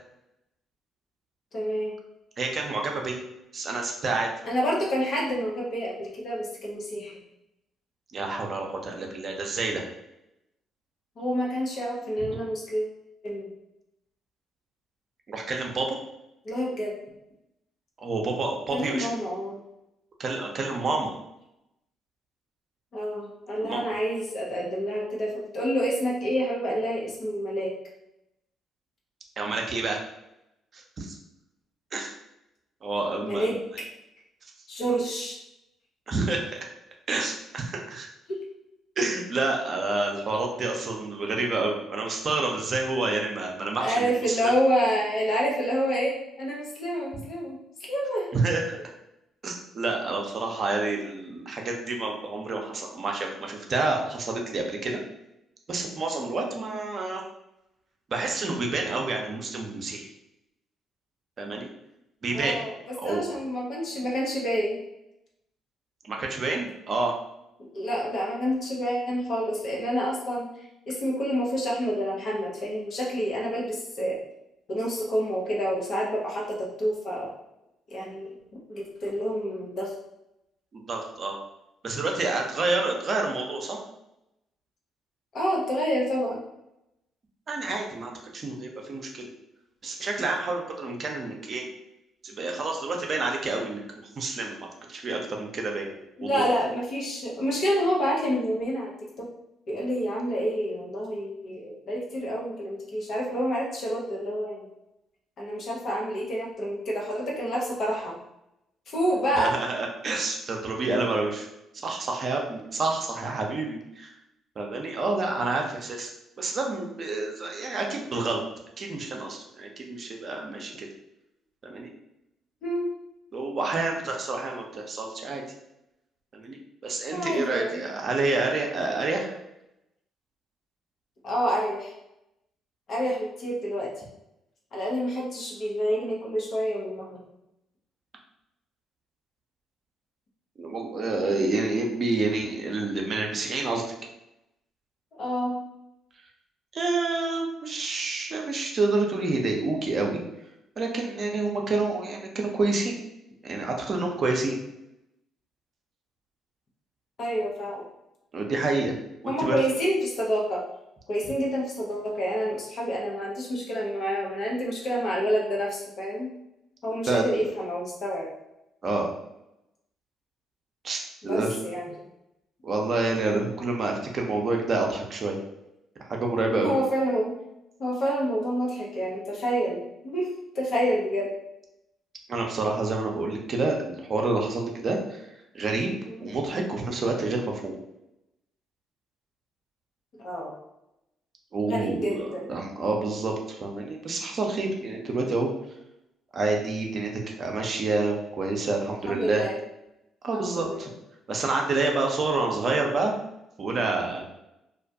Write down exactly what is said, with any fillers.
تمام. هي كانت معجبة بيّا، بس أنا سِبتها عادي. أنا برضه كان حد معجب بيّا قبل كده بس كان مسيحي. لا حول ولا قوة إلا بالله، ده إزاي ده؟ هو ما كانش يعرف إن أنا مسلمة. راح كلم بابا؟ والله بجد. هو بابا بابي كلم مش ماما آه. كل كلم ماما. آه، قال لها ما أنا عايز أتقدم لها وكده، فبتقول له اسمك إيه يا حبيبي؟ قال لها اسمي ملاك. هو ملاك إيه بقى؟ هو م ملاك م جورج. لأ، أنا الحوارات دي أصلًا غريبة أوي، أنا مستغرب إزاي هو يعني ما ما لمحش إنه عارف اللي مسلم. هو اللي عارف اللي هو إيه، أنا مسلمة، مسلمة، مسلمة. لأ، أنا بصراحة يعني الحاجات دي ما عمري ما حص ما ش ما شُفتها حصلت لي قبل كده، بس في معظم الوقت ما باحس إنه بيبان أوي عن المسلم والمسيحي. فاهماني؟ بيبان آه، بس أنا أو عشان ما كانش ما كانش باين. ما كانش باين؟ آه. لأ، لأ، ما كانش باين خالص، لإن أنا أصلًا اسمي كلّه ما فيهوش أحمد ولا محمد فاهم، وشكلي أنا بالبس بنُص كُم وكده، وساعات بابقى حاطة تاتو ف يعني جِبت لهم ضغط. ضغط آه، بس دلوقتي اتغيّر اتغيّر الموضوع صح؟ آه، اتغيّر طبعًا. يعني عادي ما أعتقدش إنه هيبقى في مشكلة، بس بشكل عام حاولي بقدر الإمكان إنِّك إيه، تبقي خلاص دلوقتي باين عليكِ أوي إنِّك مسلمة، ما أعتقدش في أكتر من كده باين، لا، وضوح. لأ، ما فيش المشكلة إن هو بعت لي من يومين على التيك توك بيقول لي: "هي عاملة إيه؟ والله بقى لي كتير أوي ما كلمتكيش." عارف اللي هو ما عرفتش أرُد، اللي هو يعني أنا مش عارفة أعمل إيه تاني أكتر من كده، حضرتك أنا لابسة طرحة، فوق بقى. تضربيه قلم على وشه، صحصح يا ابني، صحصح يا حبيبي، فاهماني؟ آه، لأ، أنا عارف إحساسِك، بس ده م ب ز يعني أكيد بالغلط، أكيد مش كان قصده، يعني أكيد مش هيبقى ماشي كده، فاهماني؟ إمم، وأحيانًا بتحصل وأحيانًا ما بتحصلش عادي، فاهماني؟ بس أنتِ إيه عادي رأيِك، آه. هل هي أري أريح؟ آه، أريح، أريح بكتير دلوقتي، على الأقل ما حدش بيزعجني كل شوية من المطبخ. م آآ يعني بي يعني ال من المسيحيين قصدِك؟ آه، آآ مش مش تقدري تقولي هيضايقوكِ أوي، ولكن يعني هم كانوا يعني كانوا كويسين، يعني أعتقد إنهم كويسين، أيوه فعلًا. ودي حقيقة، وأنتِ هُم برضه كويسين في الصداقة، كويسين جدًا في الصداقة، يعني أنا صحابي أنا ما عنديش مشكلة معاهم، أنا عندي مشكلة مع الولد ده نَفْسه فاهم، هو مش ده قادر يفهم أو يستوعب، آه، بس يعني والله يعني أنا كل ما أفتكر موضوعِك ده أضحك شوية، حاجة مرعبة أوي. هو فعلًا هو فعلًا الموضوع مضحك يعني تخيّل، تخيّل بجد. أنا بصراحة زي ما أنا باقول لِك كده، الحوار اللي حصل لِك ده غريب إمم، ومضحك وفي نفس الوقت غير مفهوم، آه، غريب و جدًا. آمم، آه بالضبط، فاهماني؟ بس حصل خير، يعني أنتِ دلوقتي أهو عادي دنيتِك ماشية كويسة الحمد الحمد لله. لله، آه الحمد بالضبط. لله. بس أنا عندي ليّا بقى صور وأنا صغير بقى في أولى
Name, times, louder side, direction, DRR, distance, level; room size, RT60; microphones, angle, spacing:
voice 1, 1.5-1.9 4.4-7.2 11.2-13.0 13.2-13.5 16.4-16.9 18.7-19.6 22.9-27.7 33.2-33.5 34.7-35.4 38.3-38.4 43.8-48.3 62.3-62.7 63.0-64.8 67.6-70.5 70.9-74.2 74.7-77.3 77.9-78.4 78.7-79.9 85.3-86.4 96.2-98.9 99.2-99.3 99.7-104.7 105.4-108.2 108.9-109.5 111.0-111.1 122.6-122.9 127.1-127.8 131.2-131.9 132.9-133.9 134.7-137.2 145.1-145.6 157.2-157.9 159.3-160.6 161.1-166.3 166.8-168.3 171.2-171.9 176.6-177.4 177.8-180.3 180.5-181.3 186.1-186.3 190.2-190.5 191.7-192.5 199.1-199.6 200.3-200.8, equal, 55° left, -2 dB, 0.8 m, -28 dB
voice 2, 2.4-3.2 3.5-4.3 8.1-9.8 12.2-12.4 15.3-16.0 18.0-19.1 20.2-21.2 23.6-23.9 29.4-30.0 30.7-31.2 31.9-32.1 32.8-33.8 36.1-36.6 37.1-38.1 39.0-44.5 47.1-47.2 48.3-48.8 49.4-55.0 55.7-57.2 58.1-60.1 61.4-61.7 62.2-62.6 62.9-63.2 66.0-67.1 80.7-81.4 81.8-83.8 87.5-89.3 89.8-91.7 92.2-93.8 94.2-95.9 96.2-96.4 109.3-111.5 111.8-114.1 114.6-116.1 116.4-118.4 118.8-120.9 121.6-121.9 123.3-125.4 126.3-129.3 140.6-143.8 146.7-150.2 150.8-153.0 153.4-154.6 158.3-158.9 159.4-159.6 167.1-167.4 168.8-169.1 170.8-171.6 172.6-175.4 176.0-176.7 182.3-185.3 185.5-185.9 186.2-187.8 191.5-195.5 196.3-199.4 200.2-200.9 201.3-203.1 203.6-204.2, right 3 dB, 50° right, 1 dB, 0.6 m, -28 dB
2.4 x 2.1 x 2.7 m, 0.86 s
hypercardioid pair, 50°, 0 cm